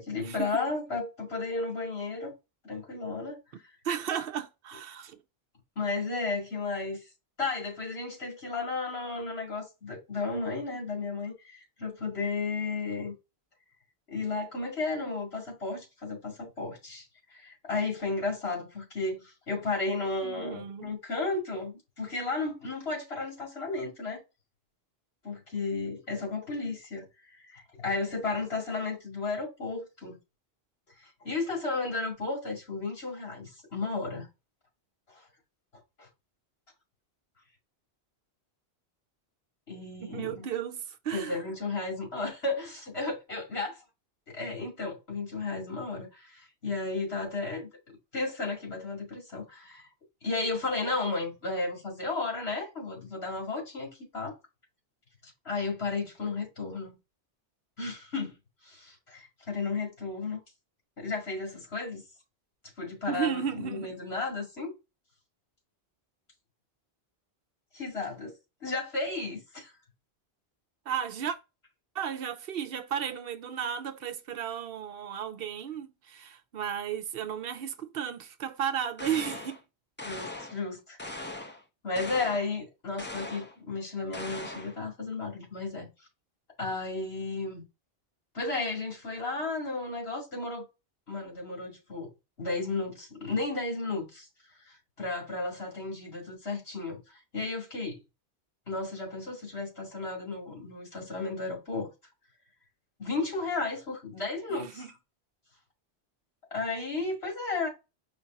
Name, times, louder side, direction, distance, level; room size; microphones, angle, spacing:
voice 1, 0.0-2.3 2.6-3.4 5.8-7.0 7.4-13.1 14.1-17.0 17.3-24.2 25.2-27.1 27.3-30.2 31.0-34.3 35.1-35.2 36.0-36.1 39.7-40.4 41.1-43.8 44.3-47.7 48.1-49.9 50.2-54.4 55.4-57.0 57.8-58.3 58.6-60.4 61.0-62.0 62.8-64.7 67.7-68.3 68.6-69.7 80.0-81.0 81.8-85.9 86.6-87.6 88.3-90.7 91.1-92.1 92.4-94.3 94.7-98.0 98.7-101.9 103.0-104.9 106.5-107.7, left 3 dB, 80° left, 2.4 m, -33 dB
voice 2, 3.8-5.2 20.2-20.9 40.0-41.4 63.1-63.9 70.9-71.4 71.9-79.6 104.5-104.9, right 8 dB, 70° right, 0.8 m, -34 dB
sound 1, 79.0-79.6 80.0-80.6 81.0-81.6 81.9-82.5 83.0-83.5 84.1-84.8, left 2 dB, 15° left, 0.5 m, -40 dB
5.1 x 2.5 x 4.1 m
omnidirectional pair, 1.0 m